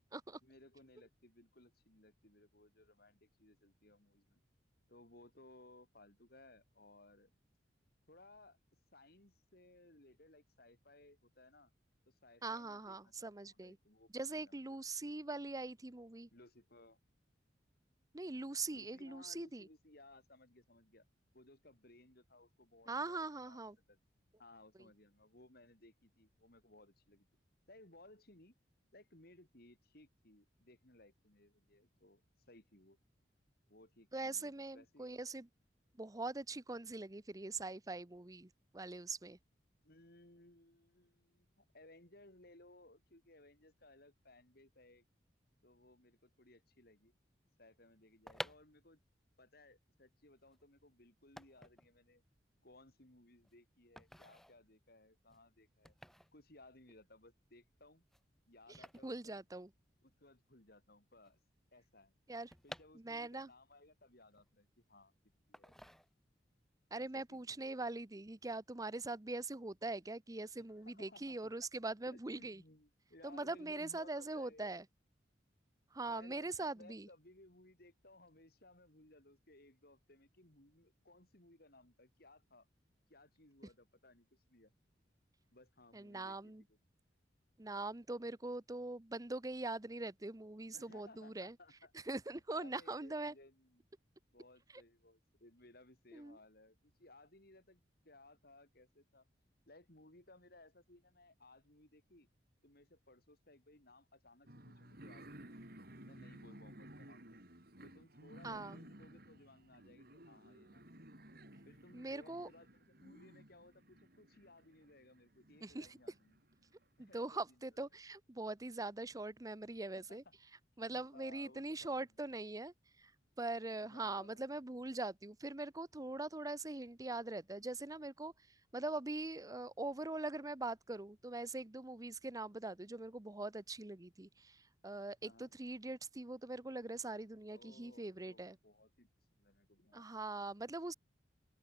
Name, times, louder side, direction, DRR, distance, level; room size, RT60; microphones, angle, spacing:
voice 1, 0.4-4.4 4.9-7.3 8.1-8.6 8.9-11.7 12.1-14.6 16.3-17.0 18.7-21.1 21.3-23.6 23.9-24.0 24.4-27.3 27.7-28.5 28.9-33.0 33.7-35.2 39.8-45.0 45.6-47.1 47.6-49.0 49.4-52.2 52.6-55.9 56.3-58.0 58.5-59.4 60.0-61.4 61.7-62.1 62.6-65.7 66.9-67.6 70.7-71.5 72.1-74.8 76.0-82.7 83.1-84.7 85.5-86.8 90.7-91.9 92.3-93.8 94.3-99.3 99.7-102.3 102.6-105.7 106.0-107.3 107.8-110.9 111.7-116.4 117.0-117.6 120.0-120.4 120.8-122.1 123.8-124.5 135.2-135.5 137.5-139.1 139.4-140.1, left 2 dB, 55° left, 4.8 m, -62 dB
voice 2, 12.4-13.8 14.1-16.3 18.1-19.7 22.9-23.8 34.1-35.5 36.0-39.4 58.7-59.7 62.3-62.5 62.9-63.5 66.9-72.6 73.2-74.8 75.9-77.1 85.9-86.6 87.6-91.6 92.1-93.3 96.1-96.4 108.4-108.8 111.9-112.5 115.6-116.0 117.0-120.2 120.8-123.1 123.4-138.6 139.9-140.9, right 2 dB, 20° right, 0.8 m, -42 dB
sound 1, 48.0-60.1 60.4-60.5 60.7-63.5 63.9-65.0 65.5-66.5 66.9-67.2, equal, ahead, 1.5 m, -53 dB
sound 2, 104.5-116.8, right 1 dB, 55° right, 6.5 m, -57 dB
open air
head